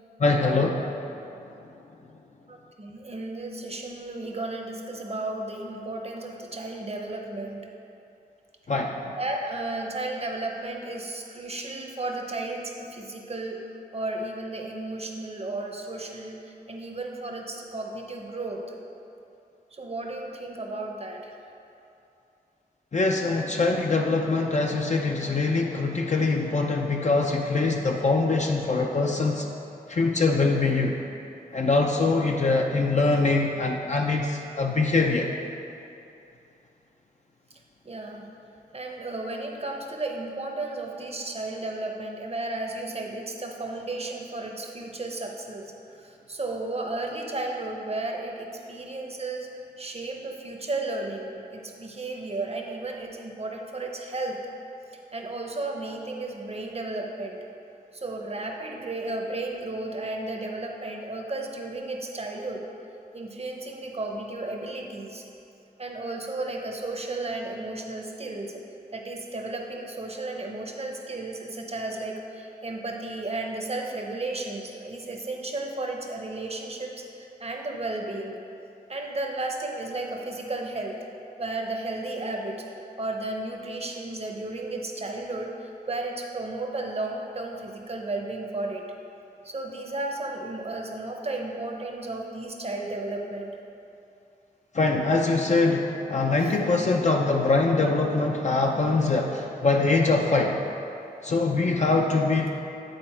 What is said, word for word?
Hi, hello. Okay, in this session, we're gonna discuss about the importance of the child development. Fine. Uh, child development is crucial for the child's physical or even the emotional or social and even for its cognitive growth. So, what do you think about that? Yes, uh, child development, as you said, it is really critically important because it lays the foundation for a person's future well-being, and also it uh, in learning and and its uh, behavior. Yeah, and uh, when it comes to the importance of this child development, where as you said, it's the foundation for its future success. So, early childhood, where it experiences shape the future learning, its behavior, and even it's important for its health. And also, a main thing is brain development. So, rapid gra- uh, brain growth and the development occurs during its childhood, influencing the cognitive abilities and also like a social and emotional skills, that is developing social and emotional skills such as like empathy and the self-regulations is essential for its relationships and the well-being. And the last thing is like a physical health, where the healthy habits or the nutrition during its childhood, where it's promote a long-term physical well-being for it. So these are some uh, some of the importance of these child development. Fine, as you said, uh, ninety percent of the brain development happens uh, by the age of five. So we have to be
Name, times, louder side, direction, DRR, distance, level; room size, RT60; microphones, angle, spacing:
voice 1, 0.2-1.0 8.7-9.1 22.9-29.5 29.9-31.0 31.5-35.3 94.7-100.7 101.2-102.5, left 3 dB, 45° left, 0 dB, 0.5 m, -23 dB
voice 2, 2.5-7.7 9.1-13.6 13.9-18.8 19.7-21.3 37.8-38.3 38.7-49.5 49.8-54.4 54.9-57.4 57.9-62.6 63.1-65.2 65.8-68.6 68.9-78.4 78.9-81.0 81.4-82.6 83.0-88.8 89.4-93.5 96.4-96.6, right 2 dB, 40° right, 1 dB, 0.8 m, -34 dB
9.0 x 4.1 x 4.3 m, 2.7 s
wide cardioid pair, 65°, 16 cm